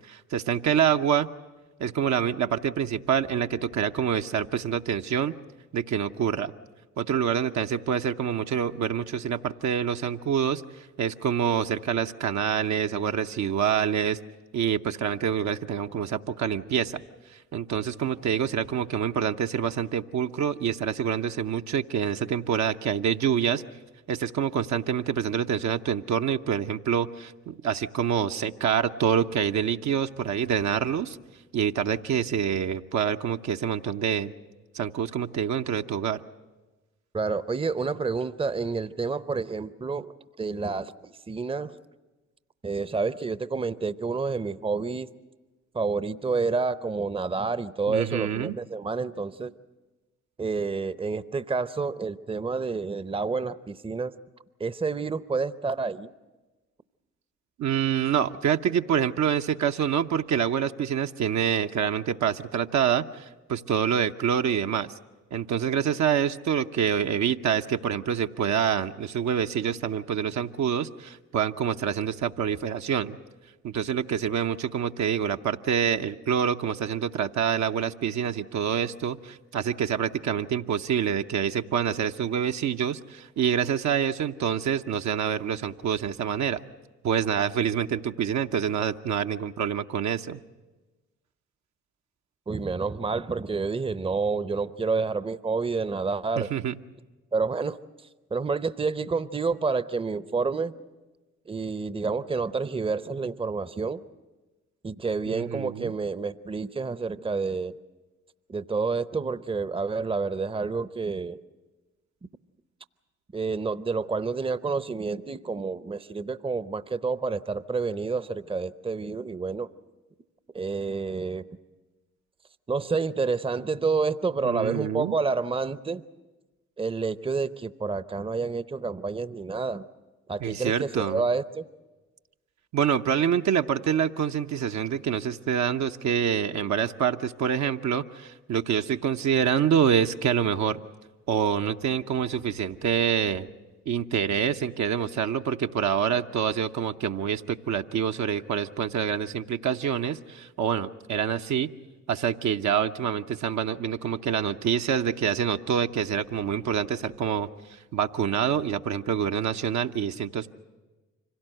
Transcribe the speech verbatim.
Se estanca el agua, es como la, la parte principal en la que tocaría como estar prestando atención de que no ocurra. Otro lugar donde también se puede hacer como mucho, ver mucho si la parte de los zancudos es como cerca de las canales, aguas residuales y pues claramente lugares que tengan como esa poca limpieza. Entonces, como te digo, será como que muy importante ser bastante pulcro y estar asegurándose mucho de que en esta temporada que hay de lluvias estés como constantemente prestando atención a tu entorno y, por ejemplo, así como secar todo lo que hay de líquidos por ahí, drenarlos y evitar de que se pueda ver como que ese montón de zancudos, como te digo, dentro de tu hogar. Claro, oye, una pregunta en el tema, por ejemplo, de las piscinas. Eh, sabes que yo te comenté que uno de mis hobbies favoritos era como nadar y todo eso los fines Ujú. de semana. Entonces, eh, en este caso, el tema del agua en las piscinas, ese virus puede estar ahí. Mm, no, fíjate que por ejemplo en ese caso no, porque el agua de las piscinas tiene claramente para ser tratada, pues todo lo de cloro y demás. Entonces, gracias a esto, lo que evita es que, por ejemplo, se puedan, esos huevecillos también, pues de los zancudos, puedan como estar haciendo esta proliferación. Entonces, lo que sirve mucho, como te digo, la parte del cloro, como está siendo tratada el agua de las piscinas y todo esto, hace que sea prácticamente imposible de que ahí se puedan hacer estos huevecillos y gracias a eso, entonces, no se van a ver los zancudos en esta manera. Pues nada, felizmente en tu piscina, entonces no va, no va a haber ningún problema con eso. Uy, menos mal, porque yo dije, no, yo no quiero dejar mi hobby de nadar. Pero bueno, menos mal que estoy aquí contigo para que me informe y digamos que no tergiverses la información y que bien como que Ujú. me, me expliques acerca de, de todo esto, porque, a ver, la verdad es algo que eh, no, de lo cual no tenía conocimiento y como me sirve como más que todo para estar prevenido acerca de este virus y bueno, eh, no sé, interesante todo esto, pero a la vez un poco Ujú. alarmante el hecho de que por acá no hayan hecho campañas ni nada. ¿A qué Es crees que se cierto. deba esto? Bueno, probablemente la parte de la concientización de que no se esté dando es que en varias partes, por ejemplo, lo que yo estoy considerando es que a lo mejor o no tienen como el suficiente interés en querer demostrarlo, porque por ahora todo ha sido como que muy especulativo sobre cuáles pueden ser las grandes implicaciones, o bueno, eran así, hasta que ya últimamente están vando- viendo como que las noticias de que ya se notó de que era como muy importante estar como vacunado, y ya por ejemplo el gobierno nacional y distintos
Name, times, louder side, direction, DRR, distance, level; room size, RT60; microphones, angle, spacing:
voice 1, 0.1-1.3 1.8-5.3 5.7-6.5 7.0-14.2 14.5-17.0 17.5-23.6 24.1-31.2 31.5-34.3 34.7-36.2 47.9-48.5 57.6-64.9 65.3-73.2 73.6-86.6 87.0-90.4 96.4-96.7 105.3-105.9 124.4-125.1 130.4-131.2 132.7-140.8 141.3-143.5 143.9-151.7 152.1-157.5 157.9-160.5, right 8 dB, 55° right, 6 dB, 0.8 m, -26 dB
voice 2, 37.1-41.8 42.6-45.1 45.7-49.5 50.4-54.1 54.6-56.1 92.5-96.5 97.3-97.8 98.3-100.7 101.5-104.0 104.8-107.8 108.5-111.4 113.3-119.7 120.5-121.5 122.7-126.0 126.8-129.9 130.3-131.6, right 4 dB, 15° right, 15 dB, 0.7 m, -29 dB
25.5 x 17.0 x 7.8 m, 1.2 s
hypercardioid pair, 40°, 33 cm